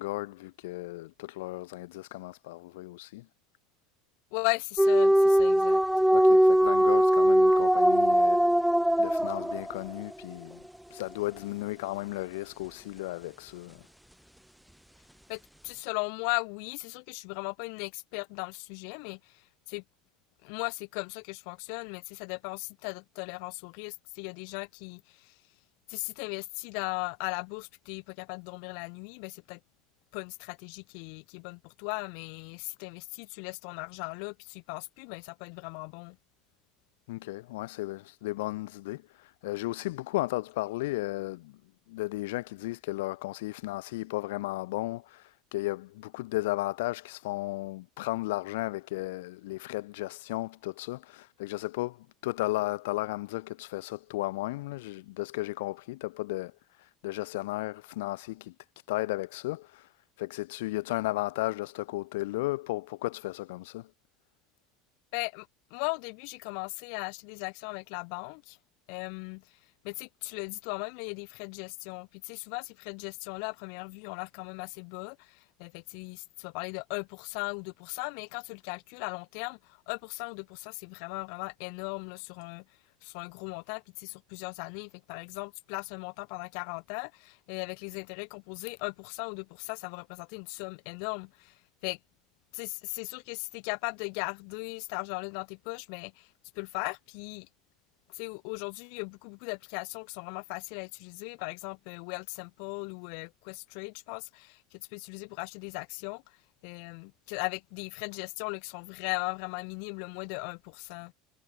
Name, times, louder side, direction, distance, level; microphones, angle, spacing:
voice 1, 0.0-3.3 6.1-8.6 9.0-10.6 10.9-13.9 37.1-41.6 41.9-58.5 58.9-63.9, left 19 dB, 90° left, 1.6 m, -34 dB
voice 2, 4.3-5.8 15.3-19.8 20.4-25.3 25.9-29.6 30.1-36.2 65.1-68.6 68.9-69.4 69.8-82.6 83.0-91.6 91.8-92.0 92.5-96.3 96.5-97.5 98.1-106.4 106.6-111.1, left 40 dB or more, 70° left, 7.4 m, -38 dB
sound 1, 4.8-10.0, equal, ahead, 0.8 m, -21 dB
supercardioid pair, 130°, 0 cm